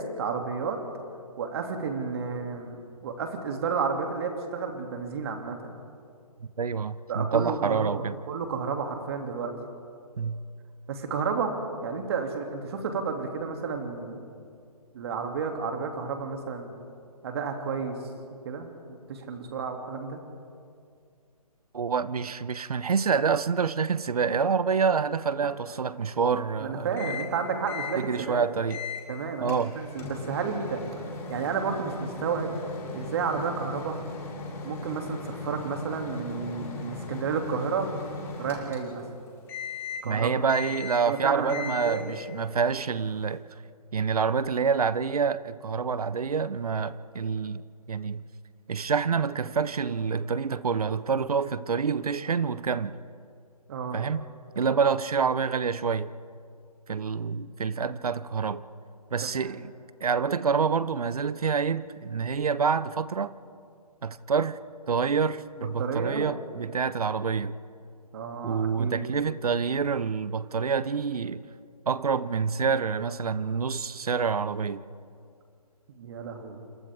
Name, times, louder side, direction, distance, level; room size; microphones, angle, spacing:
voice 1, 0.2-0.8 1.4-5.8 7.1-9.5 10.9-11.5 11.8-14.3 14.9-16.8 17.2-18.0 18.4-18.7 19.1-20.2 26.6-28.5 29.1-30.8 31.3-32.6 32.9-34.0 34.6-37.9 38.4-39.0 40.0-40.4 41.0-42.1 53.7-54.0 59.4-59.5 65.8-66.3 68.1-69.1 75.9-76.6, right 5 dB, 40° right, 2.7 m, -31 dB
voice 2, 6.4-8.2 10.2-10.4 21.7-27.2 28.0-28.8 29.4-29.8 40.0-43.4 43.9-47.6 47.9-48.2 48.7-53.0 53.9-54.3 54.6-56.1 56.9-58.6 59.1-59.7 60.0-63.3 64.0-64.6 64.9-67.5 68.4-71.4 71.9-74.8, right 5 dB, 70° right, 0.9 m, -27 dB
Microwave oven, 27.0-27.4 27.7-28.0 28.7-29.1 29.5-39.1 39.5-40.1 40.5-41.1 41.5-42.1, left 4 dB, 15° left, 2.3 m, -38 dB
27.5 x 25.5 x 3.7 m
figure-of-eight pair, 150°, 20 cm